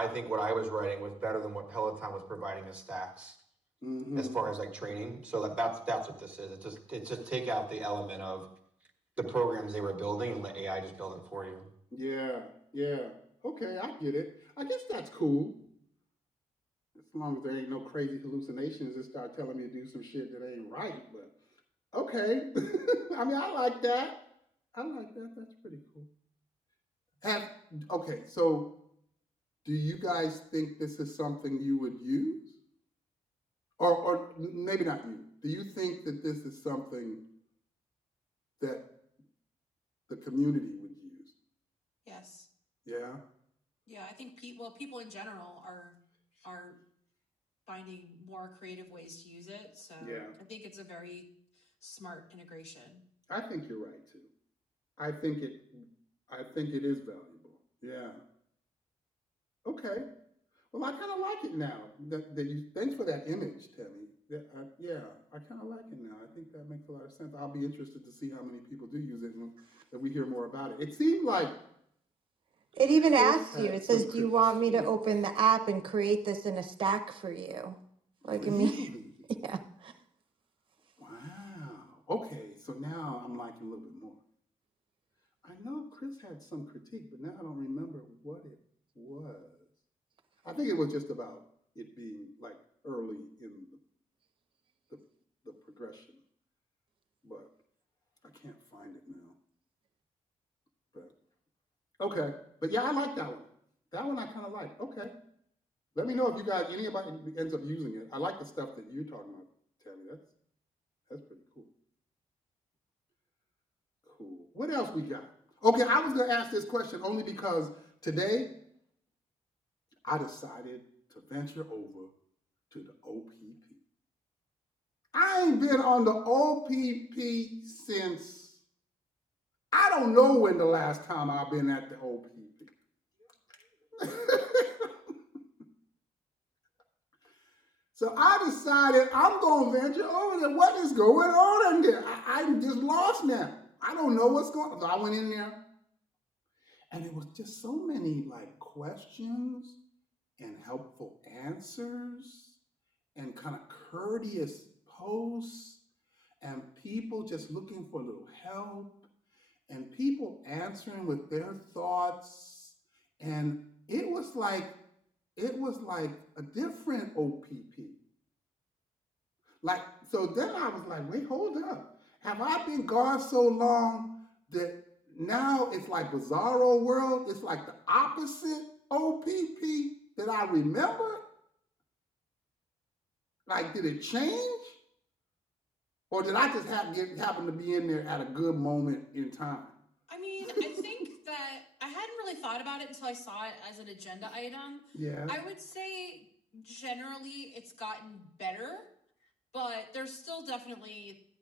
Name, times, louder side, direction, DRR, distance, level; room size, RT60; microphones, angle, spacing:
voice 1, 0.0-3.3 4.2-8.4 9.2-11.7, right 3 dB, 10° right, 3 dB, 1.2 m, -35 dB
voice 2, 3.8-4.4 11.9-13.1 13.4-14.3 14.6-15.5 17.1-21.3 21.9-24.1 24.7-26.0 27.2-27.4 27.7-28.6 29.6-32.3 33.8-37.2 38.6-38.8 40.1-41.2 42.9-43.2 50.0-50.3 53.3-54.0 55.0-55.8 56.3-57.2 57.8-58.2 59.6-60.0 60.7-67.9 68.2-69.5 69.9-71.5 73.2-74.2 74.7-74.9 78.3-79.0 81.0-84.1 85.4-86.6 86.9-88.5 89.0-89.5 90.4-91.4 91.8-92.5 92.8-93.7 95.8-96.0 97.3-97.4 98.4-99.3 101.0-101.1 102.0-102.3 102.6-103.4 103.9-105.1 106.0-109.4 109.9-110.2 111.1-111.4 114.2-115.3 115.6-117.7 118.0-118.4 120.0-120.8 121.3-122.1 122.7-123.5 125.1-128.5 129.7-132.5 133.9-135.0 138.0-143.5 143.8-145.5 146.9-148.5 148.7-149.6 150.4-152.4 153.2-154.6 154.9-155.7 156.4-158.8 159.7-162.7 163.2-163.6 163.9-164.6 165.4-167.9 169.6-169.8 170.1-171.8 172.2-174.0 174.5-174.7 175.1-177.6 177.9-178.6 178.9-179.9 180.2-181.2 183.5-184.7 186.1-189.7 190.4-190.6 194.9-195.3, equal, 30° left, 2 dB, 1.3 m, -32 dB
voice 3, 42.1-42.5 43.9-46.0 46.4-46.8 47.7-51.3 51.5-53.0 190.1-196.3 196.5-198.9 199.5-201.1, equal, 60° left, 2 dB, 1.3 m, -43 dB
voice 4, 72.8-77.8 78.3-78.9 79.3-79.6 79.8-79.9, right 6 dB, 45° right, 7 dB, 0.7 m, -28 dB
14.0 x 10.5 x 2.4 m, 0.68 s
wide cardioid pair, 175°, 12 cm